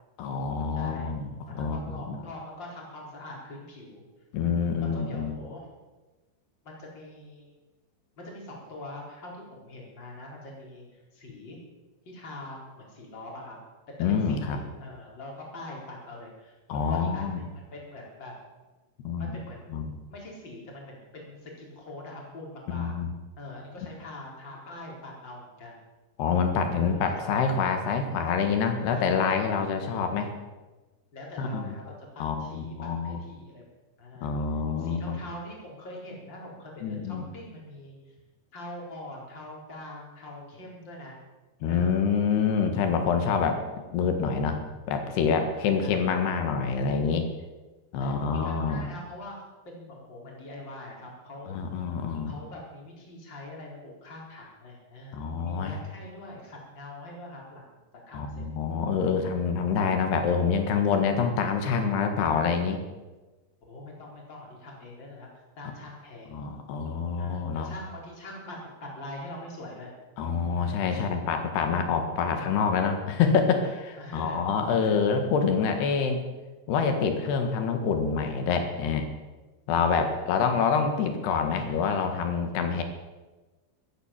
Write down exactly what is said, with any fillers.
อ๋ออ๋อแล้วก็กรอกข้างนอกแล้วก็ทำความสะอาดพื้นผิวอืมอืมแล้วก็เดี๋ยวอืมมันจะมีมันจะมีสองตัวครับเท่าที่ผมเห็นมานะมันจะมีสีที่ทาเหมือนสีล้ออะครับเป็นแต่อืมเป็นสีครับเออแล้วก็ป้ายปัดเอาเลยอ๋แล้วก็อีกอันหนึ่งอมันเป็นเหมือนแบบอืมมันเป็นเหมือนอืมไม่ใช่สีแต่มันเหมือนเป็นสกินโค้ดอะครับปูนบางๆเอออันนี้ก็ใช้ทาทาป้ายปัดเอาเหมือนกันอ๋อมันปัดเห็นมันปัดซ้ายขวาซ้ายขวาอะไรอย่างงี้เนอะแล้วแต่ลายที่เราจะชอบไหมแล้วแต่เราเลยครับเราจะปัอ๋อดถี่ปัดไม่ถี่อะไรอ่าอ๋อสีเทาๆนี่ผมเคยเห็นนะผมเคยไปอืเดินช้อปปิ้งมมันมีเทาอ่อนเทากลางเทาเข้มด้วยนะอือ่ามใช่บางคนชอบแบบมืดหน่อยเนอะแบบสีแบบเข้มเข้มมากๆหน่อยอะไรอย่างงี้อ๋อแต่ก็มีทำได้นะครับเพราะว่าเป็นแบบโหเหมือน ดี ไอ วาย อะครับเขาอ๋ออ๋อเขาแบบมีวิธีใช้อะไรปลูกข้างถังเลยอ่าอ๋อมีแว็กให้ด้วยขัดเงาให้ด้วยครับหลังจากอ๋อทำเสร็จอ๋อเออเออทำทำได้นะแบบเออผมยังกังวลเลยต้องตามช่างมาหรือเปล่าอะไรอย่างงี้โอ้ไม่ต้องไม่ต้องอันนี้ทำเองได้เลยครับจ้างช่างแพงอ๋ออ๋ออ่าแล้วเนาะ ช่างบางทีช่างปัดปัดลายให้เราไม่สวยด้วย อ๋อใช่ใช่ปัดปัดมาออกปัดข้างนอกแล้วเนอะอ๋อเออแล้วพูดถึงเนี่ยเอ๊ะว่าจะติดเครื่องทำน้ำอุ่นใหม่ด้วยเนี่ยเราแบบเราต้องเราต้องติดก่อนไหมหรือว่าเราทำกำแพง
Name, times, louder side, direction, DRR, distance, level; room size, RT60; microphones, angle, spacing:
voice 1, 0.2-2.2 4.3-5.3 14.0-14.6 16.7-17.4 19.0-19.3 19.7-19.9 22.7-23.1 26.2-30.3 31.4-31.7 32.2-33.2 34.2-35.2 36.8-37.3 41.6-43.6 43.9-44.6 44.9-47.3 47.9-48.9 51.5-52.3 55.1-55.8 58.1-62.8 66.3-67.7 70.2-76.2 76.7-79.1 79.7-82.8, left 6 dB, 65° left, 6 dB, 3.5 m, -26 dB
voice 2, 0.7-1.2 1.5-4.0 4.8-5.7 6.6-7.7 8.2-11.6 12.0-13.6 14.1-18.3 19.2-23.1 23.4-25.8 26.8-27.7 28.9-29.3 29.7-30.2 31.1-33.6 34.0-34.3 34.8-38.0 38.5-41.2 41.7-42.1 45.8-46.2 48.0-51.5 52.3-57.8 58.1-58.4 63.7-65.3 65.6-66.4 67.2-69.9 70.5-71.3 74.0-74.5 74.8-75.0 80.0-80.5, left 1 dB, 25° left, -2 dB, 4.4 m, -43 dB
14.5 x 13.5 x 7.4 m, 1.2 s
omnidirectional pair, 5.4 m